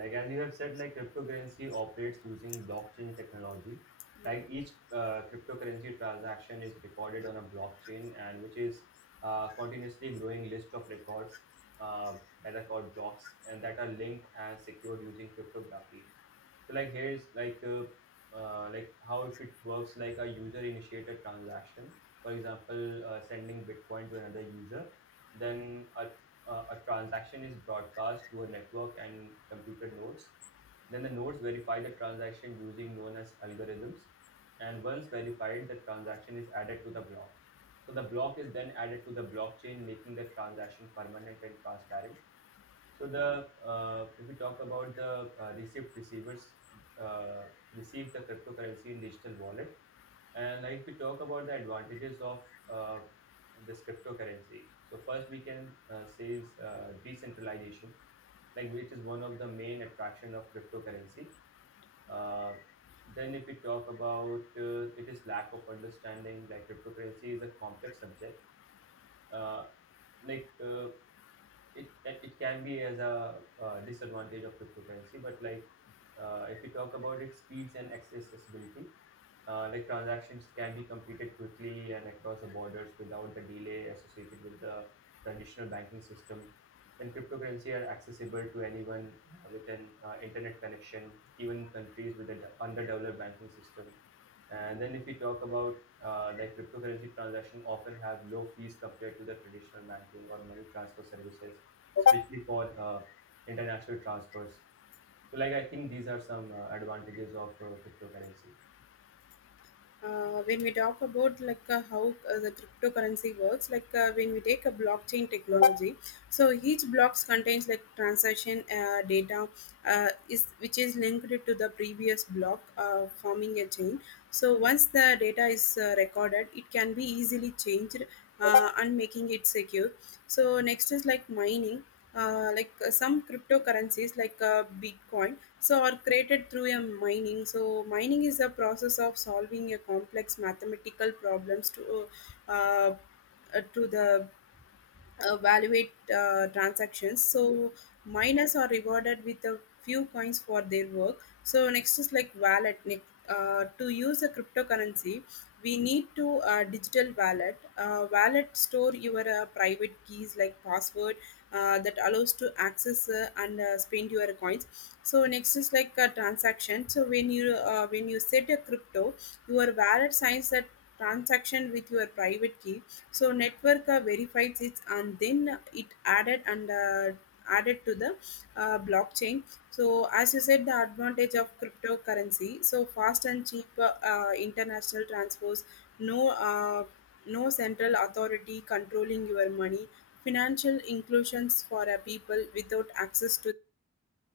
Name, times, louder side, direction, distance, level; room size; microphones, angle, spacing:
voice 1, 0.0-3.8 4.2-8.8 9.2-11.3 11.8-16.0 16.7-17.9 18.3-21.9 22.2-24.9 25.3-26.1 26.5-30.3 30.9-34.0 34.6-37.3 37.9-42.2 43.0-49.7 50.3-52.4 52.7-53.0 53.5-54.6 54.9-57.9 58.6-61.3 62.1-62.6 63.0-68.3 69.3-69.7 70.2-70.9 71.7-75.6 76.2-78.9 79.5-84.9 85.2-86.5 87.0-93.5 93.8-93.9 94.5-101.5 102.3-103.0 103.5-104.6 105.3-108.5, right 2 dB, 65° right, 2.1 m, -40 dB
voice 2, 110.0-112.5 112.8-115.9 116.3-119.5 119.8-124.0 124.3-126.5 126.7-128.1 128.4-129.9 130.3-131.8 132.1-135.4 135.7-142.1 142.5-143.0 143.5-144.3 145.2-147.7 148.1-149.6 149.9-151.1 151.5-153.0 153.3-155.2 155.6-161.1 161.5-164.6 165.1-169.1 169.5-170.7 171.0-172.8 173.1-177.2 177.5-178.2 178.6-179.4 179.8-185.6 186.0-186.9 187.3-189.9 190.3-193.5, left 8 dB, 85° left, 0.3 m, -29 dB
9.5 x 4.2 x 2.8 m
head